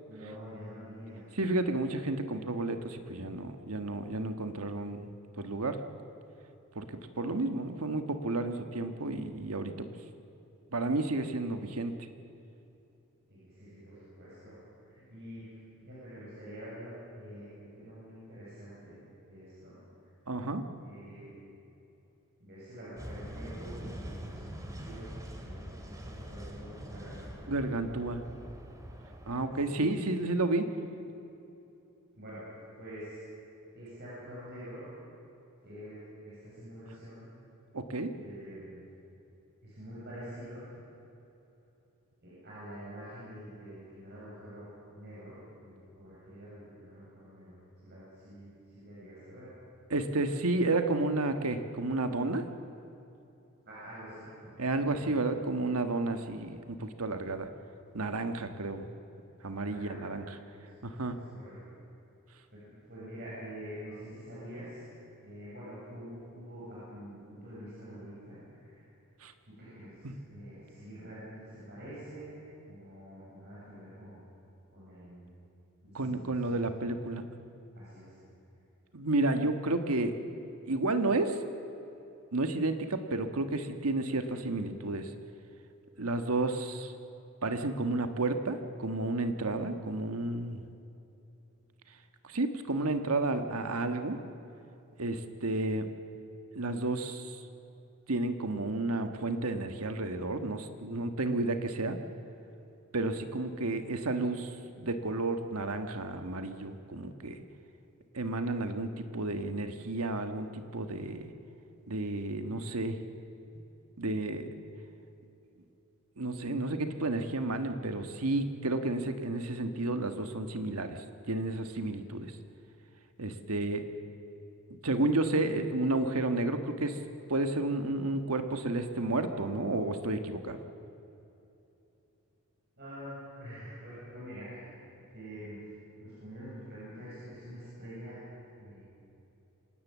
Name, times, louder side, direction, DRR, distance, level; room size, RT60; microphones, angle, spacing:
voice 1, 0.0-1.3 13.3-14.6 14.9-19.8 20.8-21.4 22.4-27.6 29.4-29.8 32.1-33.2 33.7-34.8 35.6-37.3 38.2-38.8 39.6-40.6 42.2-47.5 47.8-49.5 53.6-55.3 59.7-60.2 60.6-61.5 62.5-62.6 62.9-64.9 65.2-68.9 69.6-72.4 72.6-74.2 74.7-75.3 75.8-76.7 77.7-78.1 132.8-134.8 135.1-135.6 136.0-138.2 138.6-138.8, equal, 50° right, -9 dB, 7.6 m, -46 dB
voice 2, 1.4-5.1 5.4-5.8 6.7-9.9 10.7-11.9 20.3-20.6 27.5-28.2 29.3-30.7 37.7-38.1 49.9-52.5 54.6-57.5 57.9-58.8 59.4-60.2 60.8-61.2 69.2-69.3 70.0-70.1 75.9-77.2 78.9-80.2 80.7-81.4 82.3-85.1 86.0-86.9 87.4-90.6 92.2-94.2 95.0-95.8 96.5-97.4 98.1-102.0 102.9-107.4 108.1-111.3 111.9-113.0 114.0-114.5 116.2-122.3 123.2-123.8 124.8-127.0 127.3-130.6, right 2 dB, 85° right, 7 dB, 1.5 m, -31 dB
sound 1, 23.0-29.5, equal, 15° right, 2.3 m, -44 dB
25.5 x 18.5 x 7.3 m, 2.9 s
head